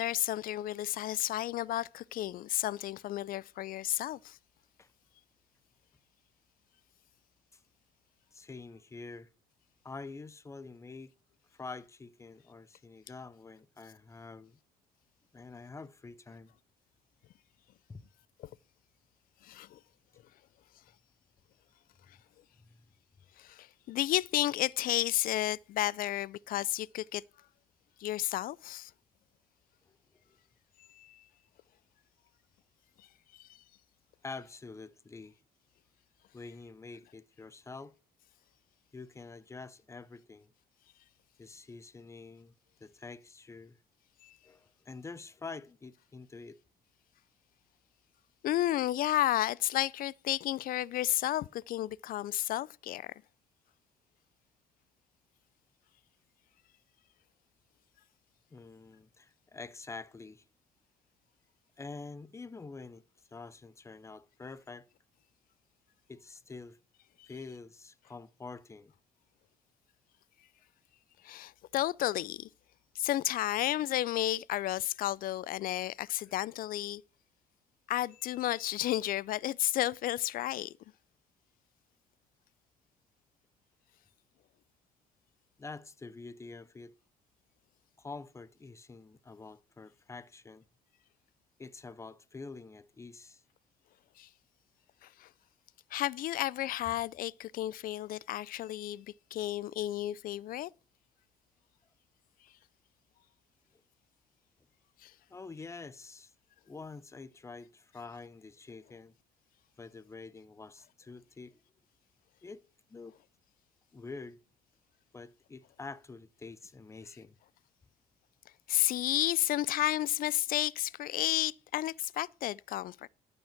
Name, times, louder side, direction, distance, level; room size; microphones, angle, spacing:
voice 1, 0.0-4.4 19.4-19.8 23.4-27.2 28.0-28.9 30.9-31.2 33.4-33.5 44.2-44.4 48.4-53.1 67.2-67.3 71.2-72.5 73.0-77.0 77.9-80.7 94.2-94.3 95.0-95.3 95.9-99.1 99.3-100.7 105.0-105.1 118.7-123.1, left 14 dB, 60° left, 0.4 m, -32 dB
voice 2, 8.3-9.3 9.8-11.1 11.5-14.6 15.3-16.5 17.9-18.0 22.6-22.9 29.9-30.0 34.2-35.4 36.3-37.9 38.9-40.5 41.4-42.5 42.8-43.8 44.4-46.6 58.5-60.4 61.8-63.0 63.3-64.9 66.1-66.8 67.3-68.9 85.6-86.9 88.0-90.6 91.6-93.4 105.3-106.3 106.7-109.1 109.8-111.6 112.4-112.6 112.9-113.2 113.9-114.4 115.1-117.4, left 4 dB, 15° left, 0.6 m, -47 dB
13.0 x 5.3 x 5.9 m
cardioid pair, 110°, 17 cm